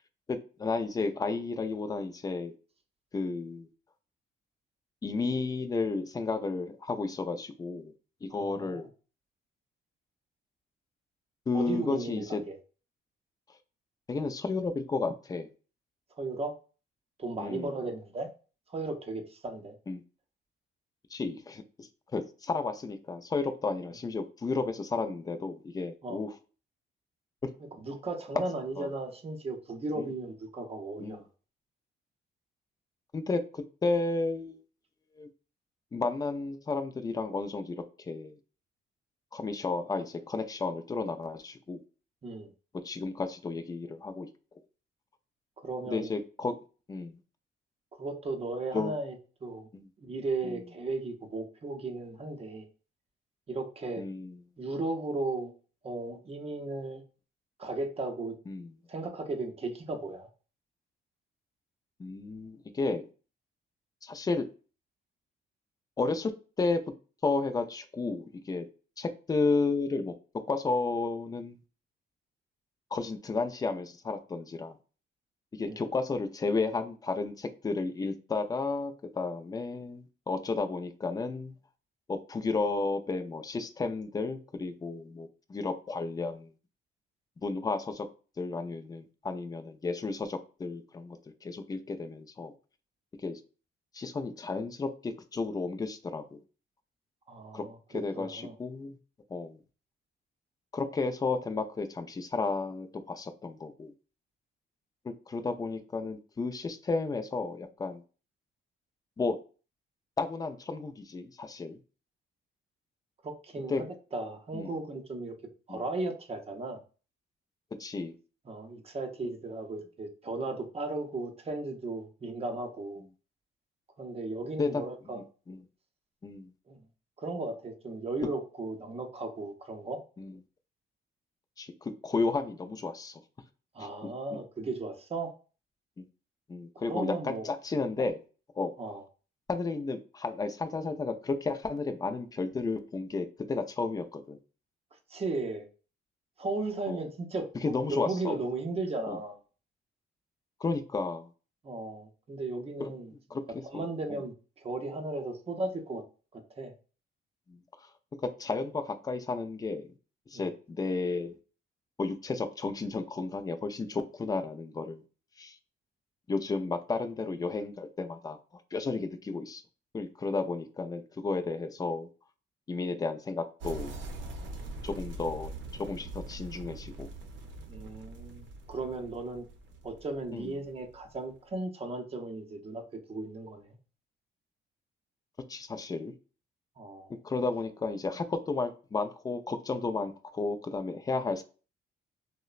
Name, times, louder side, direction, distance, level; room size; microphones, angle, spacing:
voice 1, 0.3-2.5 3.1-3.7 5.0-7.9 8.2-8.9 11.5-12.4 14.1-15.5 17.4-17.7 19.9-20.0 21.1-26.4 28.8-28.9 30.0-30.1 31.0-31.2 33.1-34.6 35.2-35.3 35.9-38.3 39.3-41.8 42.8-44.3 45.9-46.5 46.9-47.2 48.7-48.9 49.7-49.9 50.4-50.6 54.0-54.4 58.5-58.7 62.0-63.0 64.0-64.5 66.0-66.3 66.6-66.8 67.2-68.7 69.0-70.1 70.5-71.6 72.9-74.7 75.5-81.5 82.1-86.5 87.4-88.1 88.4-92.5 93.2-93.4 93.9-96.4 97.5-99.0 99.3-99.6 100.7-103.9 105.0-108.0 109.2-109.4 110.2-111.8 113.7-113.8 114.5-114.8 115.7-115.8 117.8-118.1 124.6-124.8 125.1-125.6 126.2-126.5 130.2-130.4 131.6-133.2 136.0-136.1 136.5-138.2 138.6-138.7 139.5-144.4 146.9-147.0 147.6-148.4 149.1-149.2 150.6-151.3 152.8-152.9 153.3-153.8 154.1-154.2 157.5-157.9 158.2-159.9 160.3-161.3 162.0-165.0 165.4-165.6 166.3-168.4 168.7-169.6 169.9-172.1 172.7-173.9 174.8-177.1 180.3-180.5 185.5-186.1 187.2-191.4, left 3 dB, 20° left, 0.3 m, -33 dB
voice 2, 8.3-8.8 11.5-12.6 16.2-16.6 17.2-18.3 18.7-19.7 26.0-26.2 27.8-31.2 42.2-42.5 45.6-46.1 47.9-49.2 49.4-49.7 50.0-52.7 53.5-54.1 54.6-55.5 55.8-57.0 57.6-58.4 58.9-60.3 75.6-75.8 97.3-98.6 113.2-113.9 114.1-115.4 115.7-116.8 118.5-123.0 124.0-125.2 126.7-126.8 127.2-130.0 133.7-135.3 136.9-137.5 138.8-139.0 145.1-145.7 146.4-147.5 147.9-149.4 151.6-153.1 153.7-156.0 156.3-156.7 160.3-160.5 177.7-179.4 179.8-183.8 186.8-187.1, right 2 dB, 30° right, 0.6 m, -36 dB
sound 1, 173.6-181.3, right 2 dB, 70° right, 0.6 m, -43 dB
2.9 x 2.1 x 2.3 m
cardioid pair, 90°, 20 cm